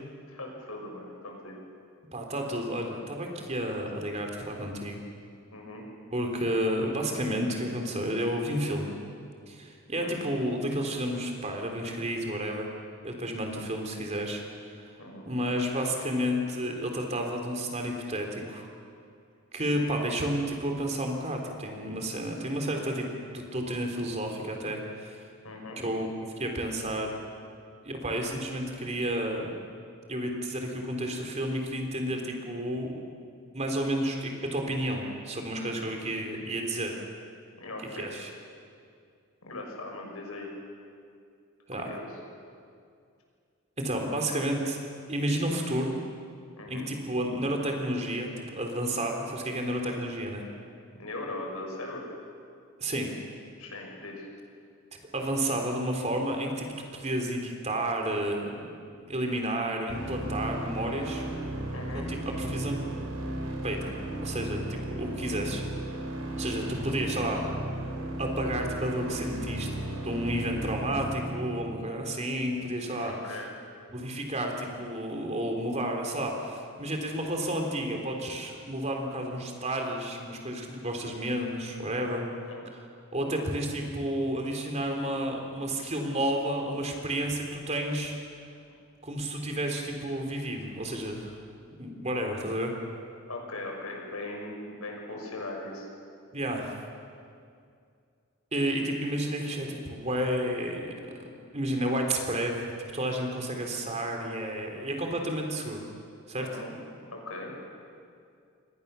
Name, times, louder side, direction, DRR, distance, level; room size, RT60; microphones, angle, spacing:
voice 1, 0.3-1.6 5.5-5.8 10.0-10.2 15.0-15.3 25.4-25.8 37.6-38.2 39.5-40.5 41.8-42.1 46.6-46.9 51.0-52.1 53.6-54.3 61.7-62.1 73.0-73.5 82.5-82.6 93.3-95.9 106.4-106.7 107.1-107.5, left 2 dB, 80° left, 1 dB, 6.4 m, -39 dB
voice 2, 2.1-5.0 6.1-8.9 9.5-12.7 13.0-15.0 15.2-18.7 19.5-25.2 25.8-26.1 26.4-27.1 27.8-29.5 30.1-32.9 33.5-36.9 37.9-38.3 41.7-41.9 43.8-44.8 45.1-46.0 46.7-50.4 52.8-53.1 55.1-56.7 56.9-58.7 59.1-61.2 61.9-62.8 63.6-64.0 64.2-65.6 66.4-67.4 68.2-69.7 70.0-73.4 73.9-82.3 82.7-82.9 83.1-88.2 89.0-91.4 91.8-92.7 96.3-96.7 98.5-100.9 101.5-105.8 106.3-106.5, right 1 dB, 30° right, 2 dB, 3.5 m, -31 dB
sound 1, 59.9-71.9, right 1 dB, 75° right, 5.0 m, -35 dB
29.5 x 23.5 x 6.9 m, 2.3 s
head